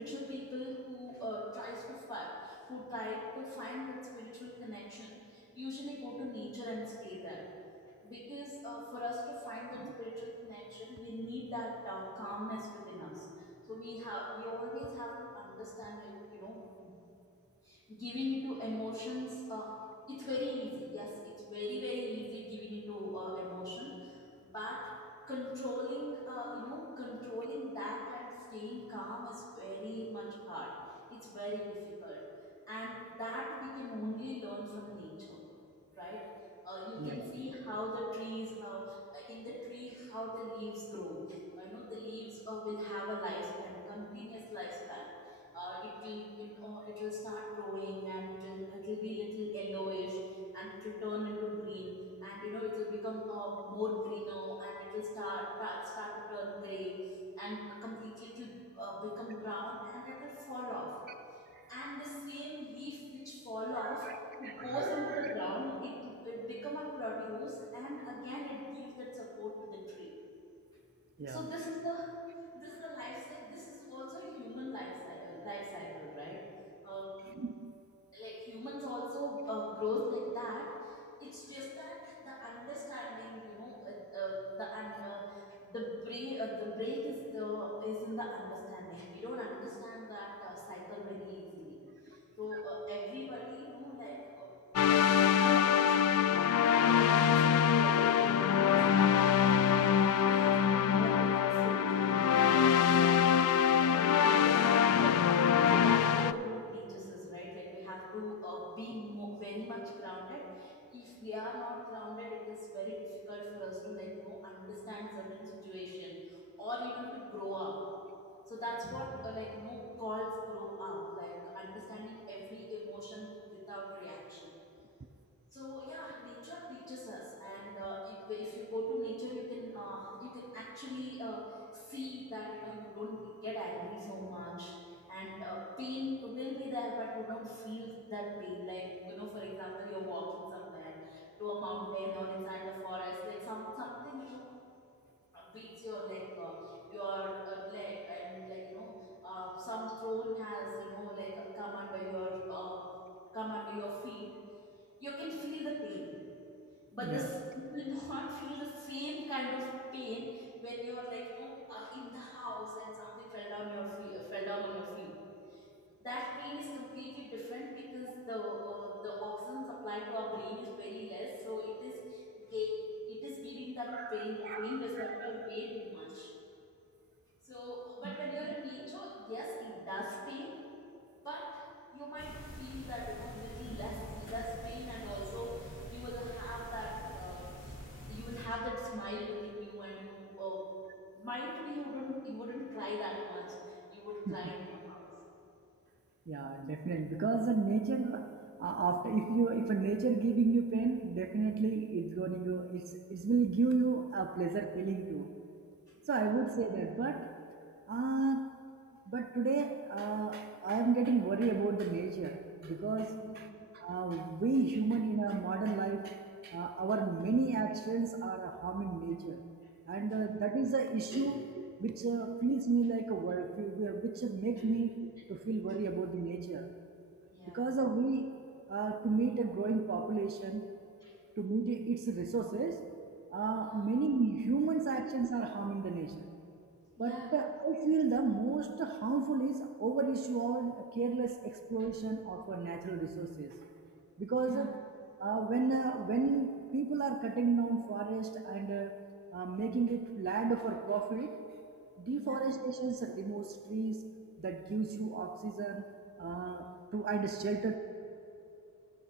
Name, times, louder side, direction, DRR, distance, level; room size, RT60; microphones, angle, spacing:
voice 1, 0.0-7.5 8.0-16.9 17.6-19.8 20.1-25.0 25.3-30.8 31.1-32.2 32.7-35.4 35.9-36.3 36.6-51.9 52.2-57.0 57.4-61.0 61.3-61.4 61.7-70.1 71.3-72.2 72.5-76.4 76.8-77.2 78.1-80.9 81.2-91.8 92.1-94.5 94.9-96.2 96.6-99.9 100.2-103.4 103.8-105.2 105.7-117.8 118.5-124.5 125.5-134.8 135.1-144.5 145.3-152.9 153.3-154.4 155.0-156.1 156.9-165.1 165.5-165.7 166.0-172.2 172.5-176.3 177.4-180.5 181.2-181.7 181.9-187.7 188.0-190.7 191.1-195.1 206.2-206.4 213.0-213.4 220.1-220.2 221.1-221.3 224.6-224.7 227.3-227.7 231.0-231.1 233.6-233.9 234.8-234.9 237.0-237.3 244.3-244.7 252.1-252.4, left 1 dB, 15° left, -7 dB, 2.9 m, -41 dB
voice 2, 63.8-64.1 64.4-64.5 64.8-65.3 71.2-71.4 77.4-77.7 92.5-92.6 157.0-157.3 173.9-174.2 174.4-175.3 178.0-178.1 194.3-194.5 196.3-205.3 206.1-207.3 207.9-208.6 209.1-213.5 213.7-219.4 219.9-221.5 221.8-226.7 227.4-228.4 228.7-230.6 231.4-232.9 233.3-236.3 237.0-243.6 244.2-244.7 245.2-249.0 249.3-251.4 252.0-254.1 254.4-255.9 256.2-257.8, right 4 dB, 45° right, 7 dB, 0.4 m, -33 dB
sound 1, 94.8-106.3, left 8 dB, 75° left, 0.3 m, -25 dB
sound 2, 182.2-188.5, equal, 60° left, 1.9 m, -46 dB
15.5 x 6.7 x 4.2 m, 2.6 s
head